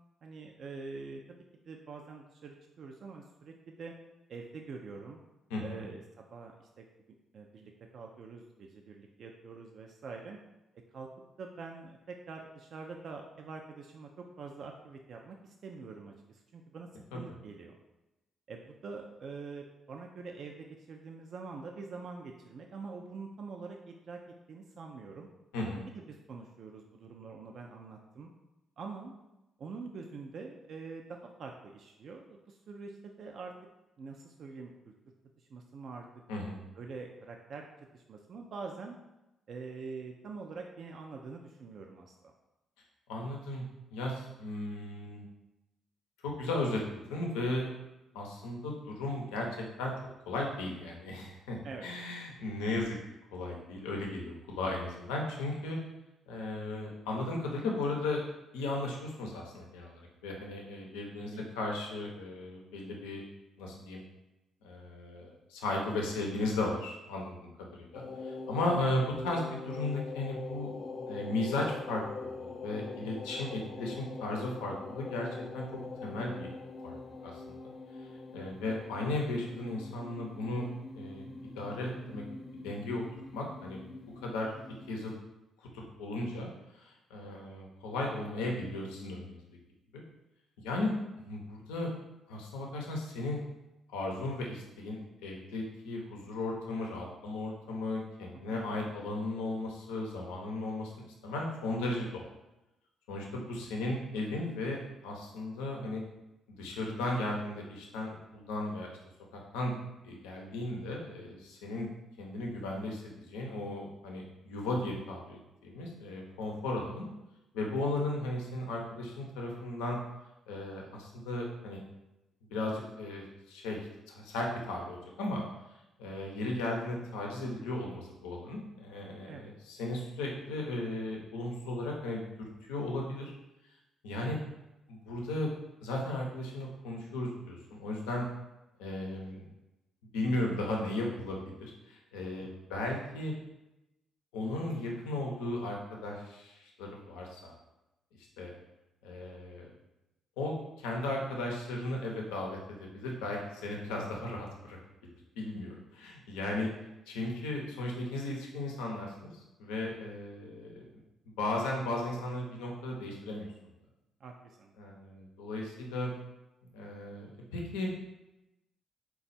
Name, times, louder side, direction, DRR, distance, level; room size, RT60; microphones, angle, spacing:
voice 1, 0.2-1.4 1.6-3.9 4.3-5.2 5.6-6.9 7.3-10.4 10.9-11.1 11.4-16.9 17.1-17.7 18.5-24.2 24.5-25.3 25.7-28.3 28.8-29.1 29.6-33.5 34.0-34.9 35.4-36.1 36.8-37.6 37.9-39.0 39.5-42.3 51.6-51.9 61.3-61.5 98.5-98.8 129.3-129.5 142.4-142.8 164.2-164.7, right 4 dB, 60° right, 2 dB, 0.4 m, -45 dB
voice 2, 5.5-5.8 17.1-17.2 25.5-25.8 36.3-36.6 43.1-43.6 43.9-45.2 46.2-47.6 48.1-49.9 50.3-52.9 53.3-55.8 56.3-58.2 58.5-63.2 63.6-64.0 64.6-70.7 71.1-75.3 75.5-75.7 76.0-76.5 76.8-76.9 77.2-77.6 78.3-80.7 81.0-81.2 81.6-83.0 83.3-83.8 84.2-84.5 84.9-85.1 85.7-89.4 89.9-90.0 90.6-90.9 91.2-91.9 92.3-93.4 93.9-102.2 103.1-106.0 106.6-108.9 109.3-109.8 110.0-111.9 112.2-117.1 117.5-120.0 120.5-121.8 122.5-123.8 124.1-125.4 126.0-133.3 134.0-134.4 134.9-135.5 135.8-138.3 138.8-139.5 140.1-143.3 144.3-147.5 148.2-148.5 149.0-149.7 150.4-154.8 155.4-156.7 157.1-160.9 161.4-163.5 164.8-166.1 166.7-167.9, left 2 dB, 90° left, 0 dB, 0.7 m, -36 dB
sound 1, 67.9-85.0, left 3 dB, 50° left, 0.4 m, -43 dB
4.2 x 2.3 x 4.0 m, 0.95 s
supercardioid pair, 55°, 0 cm